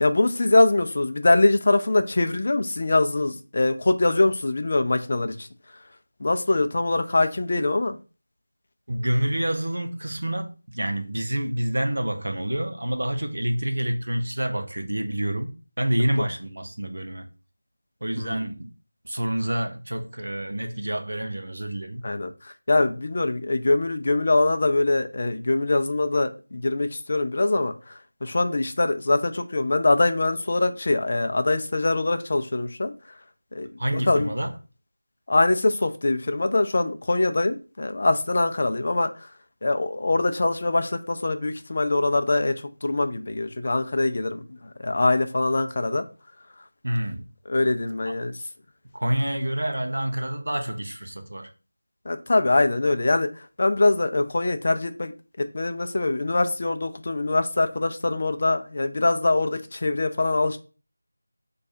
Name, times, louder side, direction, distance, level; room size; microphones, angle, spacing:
voice 1, 0.0-5.5 6.2-8.0 18.2-18.5 22.0-32.9 33.5-34.3 35.3-39.3 39.6-42.5 42.8-46.0 47.5-48.4 52.1-55.1 55.4-60.6, left 2 dB, 40° left, 0.4 m, -23 dB
voice 2, 8.9-17.3 18.0-18.7 19.0-22.1 33.8-34.6 46.8-47.3 48.1-48.2 48.9-51.5, right 1 dB, 65° right, 0.6 m, -28 dB
4.7 x 2.3 x 2.6 m
figure-of-eight pair, 170°, 0 cm